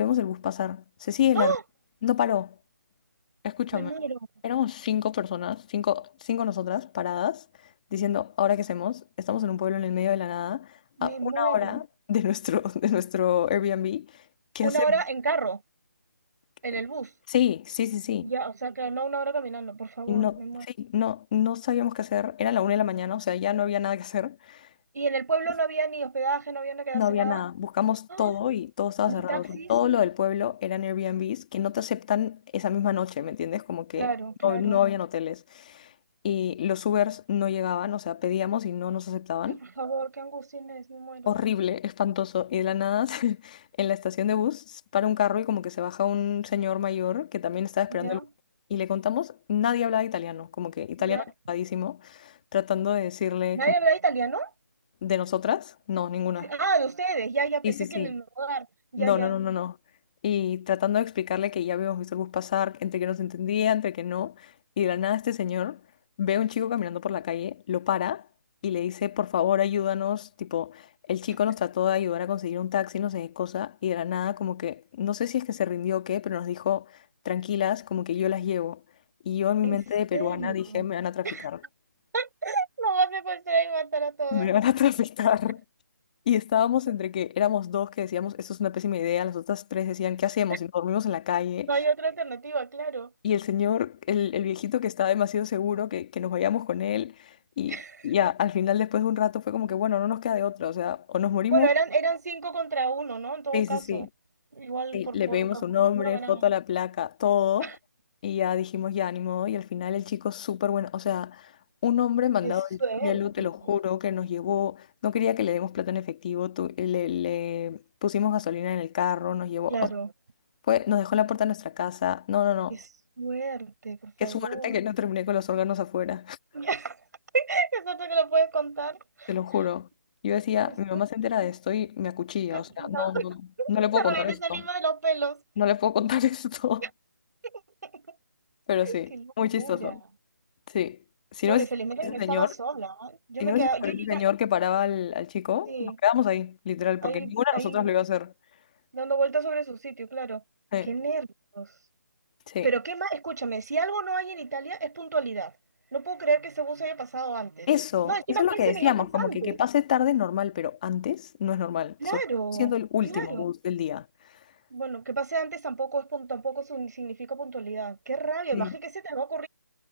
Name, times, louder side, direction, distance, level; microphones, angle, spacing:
voice 1, 0.0-1.6 2.0-2.5 3.4-3.9 4.4-7.4 7.9-10.7 11.0-14.1 14.5-14.7 17.3-18.3 20.1-20.4 20.8-24.7 26.9-34.1 34.4-35.9 36.2-39.6 41.2-48.2 48.7-53.6 55.0-56.4 57.6-58.1 59.0-59.8 60.2-64.5 64.8-65.8 66.2-68.2 68.6-76.9 77.2-78.8 79.2-81.6 84.3-85.6 86.3-91.7 93.2-97.3 97.6-97.8 98.0-101.7 103.5-104.1 104.9-107.7 108.2-111.5 111.8-119.9 120.7-122.8 124.2-126.4 129.3-129.9 130.2-133.4 133.7-134.6 135.6-136.8 138.7-139.1 139.4-140.0 140.7-141.0 141.3-141.6 142.0-142.5 143.4-148.3 150.7-150.9 152.5-152.7 157.7-162.2 162.6-164.0 168.5-168.7, left 10 dB, 25° left, 1.6 m, -27 dB
voice 2, 3.7-4.2 11.0-11.8 14.6-15.6 16.6-17.1 18.2-20.7 24.9-27.4 28.1-28.4 29.1-29.7 34.0-34.8 39.5-41.4 47.9-48.3 51.0-51.3 53.5-54.5 56.4-58.7 58.9-59.3 79.6-79.8 80.1-80.9 81.2-81.5 82.1-84.5 90.5-90.6 91.7-93.1 97.7-98.0 101.5-104.1 104.5-106.5 107.6-107.7 112.4-112.5 112.8-113.7 119.7-120.1 122.7-122.8 123.2-124.7 126.5-127.0 127.3-129.3 130.7-131.0 132.5-133.2 133.6-135.4 137.5-138.2 138.8-140.0 141.5-144.2 145.7-146.0 147.0-147.9 148.9-150.4 150.9-151.3 151.5-151.7 152.6-155.5 155.9-157.7 158.0-159.6 162.0-162.7 163.0-163.4 164.7-169.5, right 4 dB, 65° right, 4.4 m, -30 dB
hypercardioid pair, 170°, 10 cm